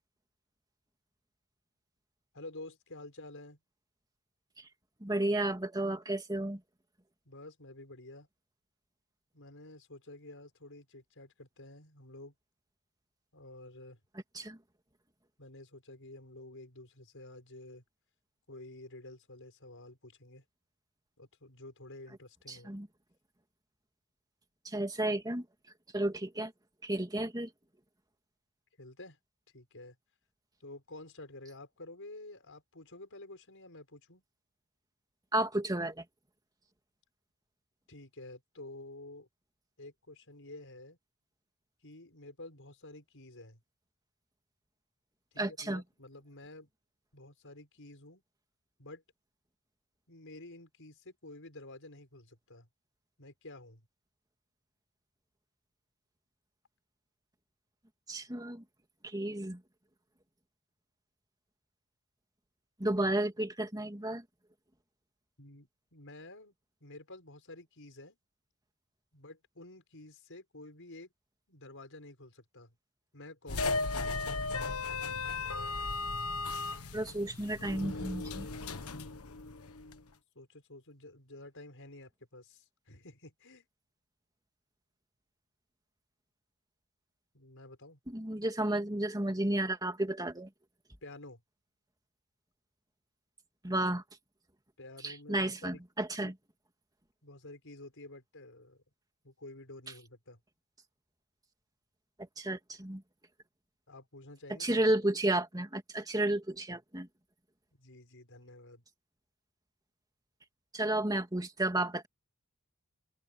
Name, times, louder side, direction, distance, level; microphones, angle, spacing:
voice 1, 2.3-3.6 7.3-8.3 9.3-12.3 13.3-14.0 15.4-17.8 18.5-20.4 21.2-22.7 28.8-29.2 29.5-30.0 30.6-34.2 37.9-39.3 39.8-41.0 41.8-43.6 45.3-46.7 47.1-48.2 48.8-49.0 50.1-52.7 53.2-53.9 65.4-66.5 66.8-68.2 69.1-71.1 71.5-72.8 73.1-73.9 80.3-83.7 87.3-88.0 91.0-91.4 94.8-95.8 96.2-96.3 97.2-98.8 99.2-100.4 103.9-104.8 107.7-108.8, left 2 dB, 60° left, 7.0 m, -50 dB
voice 2, 5.0-6.6 14.3-14.6 22.5-22.9 24.6-25.4 25.9-26.5 26.8-27.5 35.3-36.0 45.4-45.8 58.1-58.6 59.0-59.6 62.8-64.2 76.9-78.5 88.1-90.5 93.6-94.0 95.0-96.3 102.4-103.0 104.6-107.1 110.7-112.1, right 1 dB, 20° right, 2.8 m, -32 dB
sound 1, 73.5-80.0, left 3 dB, 85° left, 1.3 m, -36 dB
head